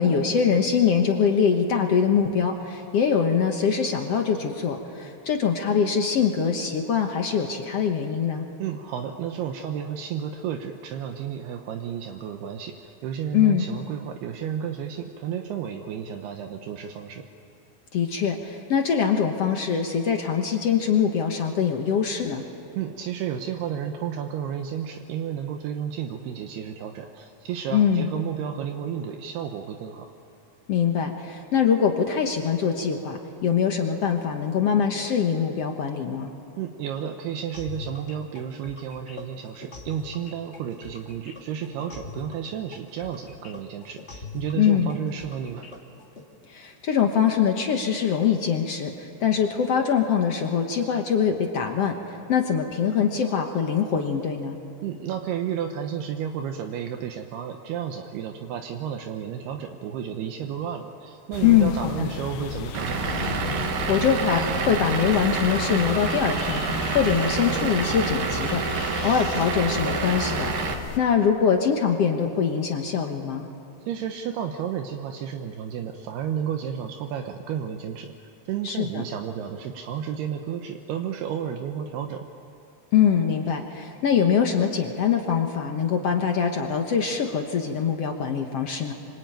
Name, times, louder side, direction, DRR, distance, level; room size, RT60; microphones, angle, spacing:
voice 1, 0.0-8.4 13.3-13.7 17.9-22.5 27.7-28.1 30.7-36.3 44.6-44.9 46.5-51.9 52.3-54.6 61.4-62.1 63.6-66.6 66.9-68.6 69.0-73.5 78.6-79.0 82.9-88.9, left 7 dB, 70° left, 4 dB, 1.4 m, -23 dB
voice 2, 8.6-17.3 22.8-30.1 36.6-45.8 54.8-63.1 73.9-82.2, right 8 dB, 75° right, 5 dB, 3.0 m, -32 dB
sound 1, 37.5-46.2, left 5 dB, 20° left, 1.8 m, -42 dB
sound 2, 61.3-71.0, left 8 dB, 85° left, 3.3 m, -34 dB
Vehicle / Engine, 62.7-70.7, right 6 dB, 60° right, 2.9 m, -28 dB
25.5 x 25.5 x 9.1 m, 2.7 s
omnidirectional pair, 4.7 m